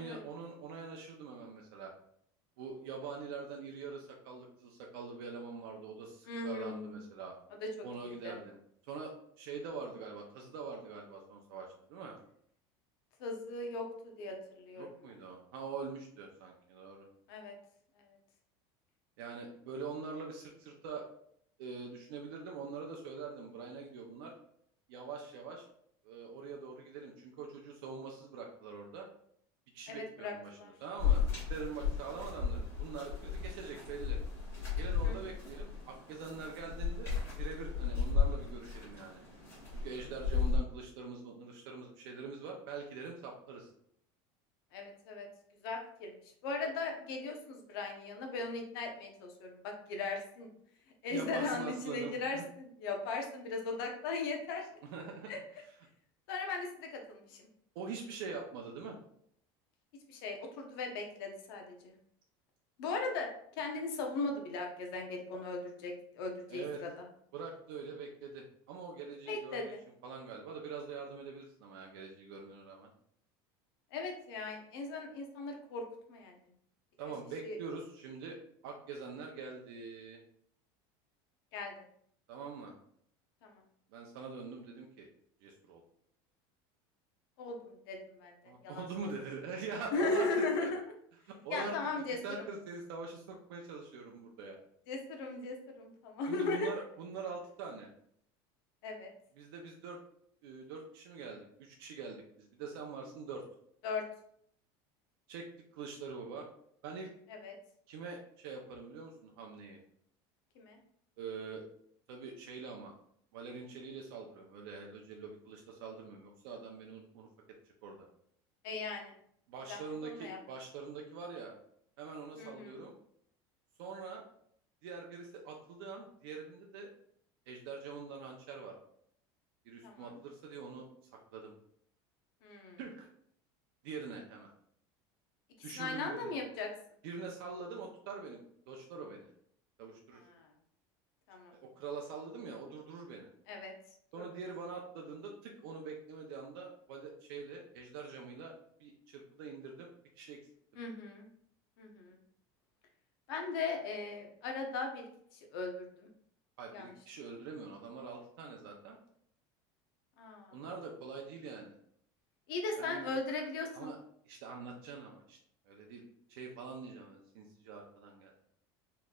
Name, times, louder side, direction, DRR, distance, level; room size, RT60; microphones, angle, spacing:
voice 1, 0.0-1.9 2.6-7.3 7.8-8.6 8.9-12.2 14.8-17.1 19.2-21.1 21.6-24.3 24.9-25.7 26.0-29.1 29.7-34.2 34.8-37.1 37.4-39.2 39.8-43.7 51.1-52.4 54.9-55.3 55.7-55.8 57.7-59.0 66.5-66.8 67.3-69.7 70.0-72.9 77.0-78.4 78.6-80.2 82.3-82.7 83.9-85.1 85.4-85.8 88.4-90.7 91.3-91.9 92.2-94.6 96.3-97.9 99.4-100.0 100.4-103.4 105.3-105.5 105.7-106.5 106.8-107.1 107.9-109.8 111.2-111.6 112.1-112.9 113.3-117.3 117.8-118.1 119.5-121.5 122.0-122.9 123.8-124.2 124.8-126.9 127.5-128.8 129.7-130.9 131.3-131.5 132.8-133.1 133.8-134.5 135.6-136.3 137.0-138.4 138.7-139.3 139.8-140.2 141.5-143.3 144.1-148.5 148.8-149.9 150.2-150.4 156.6-159.0 160.5-161.7 162.8-163.1 163.7-164.0 164.2-165.4 165.7-166.0 166.3-168.3, right 4 dB, 75° right, 0 dB, 0.6 m, -44 dB
voice 2, 6.3-7.0 7.6-7.7 8.0-8.3 13.2-14.9 17.3-17.5 29.9-30.3 30.6-30.7 35.0-35.2 44.7-45.3 45.6-46.1 46.4-50.5 51.0-54.7 55.3-55.4 56.3-57.5 60.1-62.0 62.8-63.3 63.6-66.9 69.3-69.8 73.9-76.3 77.4-77.6 81.5-81.7 83.4-83.6 87.4-88.3 88.6-88.8 89.9-90.8 91.5-92.5 94.9-96.7 98.8-99.1 103.8-104.0 107.3-107.5 110.6-110.8 118.6-119.1 119.7-120.4 122.4-122.8 129.8-130.1 132.4-132.8 135.8-136.7 140.2-140.5 141.3-141.5 143.5-143.7 150.8-151.3 151.8-152.2 153.3-156.1 156.7-156.9 160.2-160.6 162.5-163.9, left 3 dB, 75° left, 2 dB, 0.9 m, -38 dB
sound 1, 31.0-40.6, left 6 dB, 20° left, 1.5 m, -34 dB
4.1 x 3.2 x 2.4 m, 0.66 s
cardioid pair, 175°, 12 cm